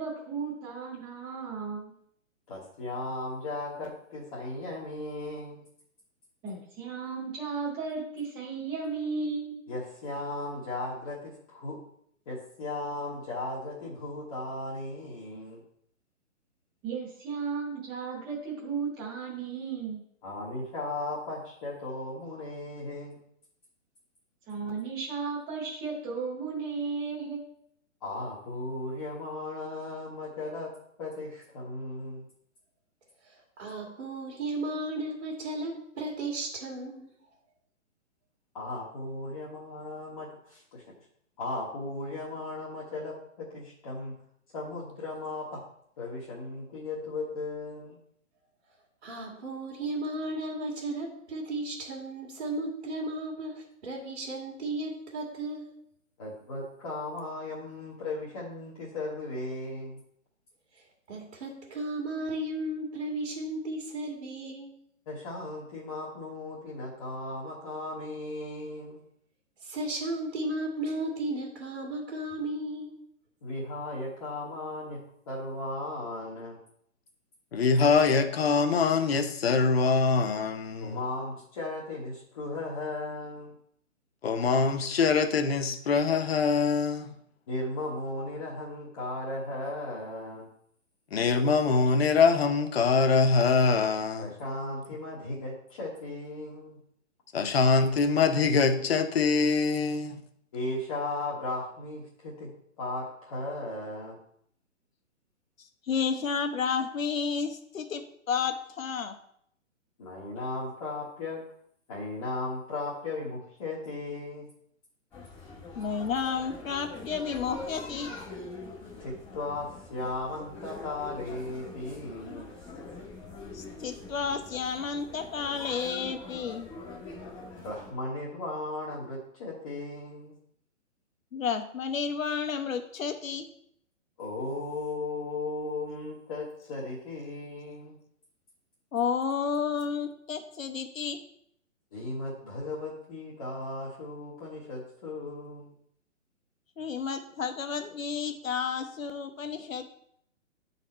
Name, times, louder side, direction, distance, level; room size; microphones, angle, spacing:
voice 1, 0.0-2.0 6.4-9.6 16.8-20.0 24.5-27.4, right 5 dB, 10° right, 1.4 m, -34 dB
voice 2, 2.5-5.6 9.7-11.8 12.3-15.6 20.2-23.2 28.0-30.7 31.0-32.2 38.5-40.8 41.4-44.1 44.5-45.7 46.0-48.0 56.2-60.0 65.1-69.0 73.4-75.0 75.3-76.6 80.8-83.6 87.5-90.5 94.2-96.8 100.5-102.5 102.8-104.2 110.0-111.4 111.9-114.5 119.0-122.5 127.6-130.4 134.2-138.0 141.9-145.7, left 2 dB, 25° left, 1.2 m, -36 dB
voice 3, 33.2-37.1 49.0-55.7 61.1-64.7 69.6-73.0, right 1 dB, 50° right, 2.0 m, -35 dB
voice 4, 77.5-81.0 84.2-87.2 91.1-94.3 97.3-100.2, left 4 dB, 50° left, 0.9 m, -24 dB
voice 5, 105.9-109.1 115.7-118.1 123.5-126.7 131.3-133.5 138.9-141.2 146.8-149.9, left 6 dB, 80° left, 1.2 m, -31 dB
sound 1, 115.1-127.9, left 3 dB, 5° left, 1.0 m, -43 dB
9.7 x 4.1 x 4.3 m
hypercardioid pair, 170°, 39 cm